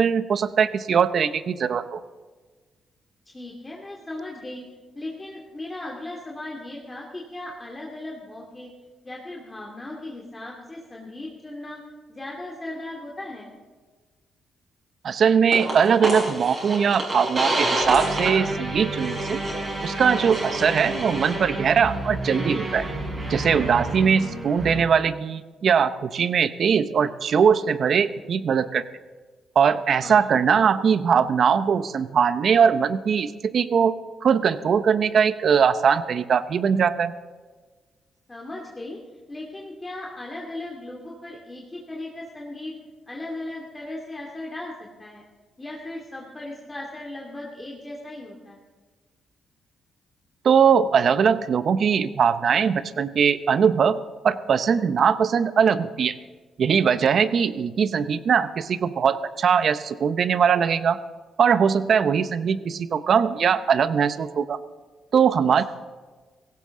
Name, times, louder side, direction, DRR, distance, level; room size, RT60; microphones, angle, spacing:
voice 1, 0.0-2.0 15.0-19.4 19.8-22.9 23.3-28.8 29.6-33.9 34.2-37.1 50.4-54.0 54.2-56.2 56.6-61.0 61.4-64.6 65.1-65.6, right 7 dB, 60° right, 14 dB, 0.8 m, -21 dB
voice 2, 3.3-4.7 4.9-8.7 9.0-11.8 12.1-13.5 24.0-24.2 30.0-30.2 38.3-39.0 39.3-42.7 43.1-44.7 45.0-45.2 45.6-48.6, left 2 dB, 20° left, -2 dB, 2.5 m, -37 dB
sound 1, 15.5-24.8, right 1 dB, 35° right, 6.1 m, -28 dB
17.5 x 16.0 x 3.8 m, 1.4 s
cardioid pair, 75°, 0 cm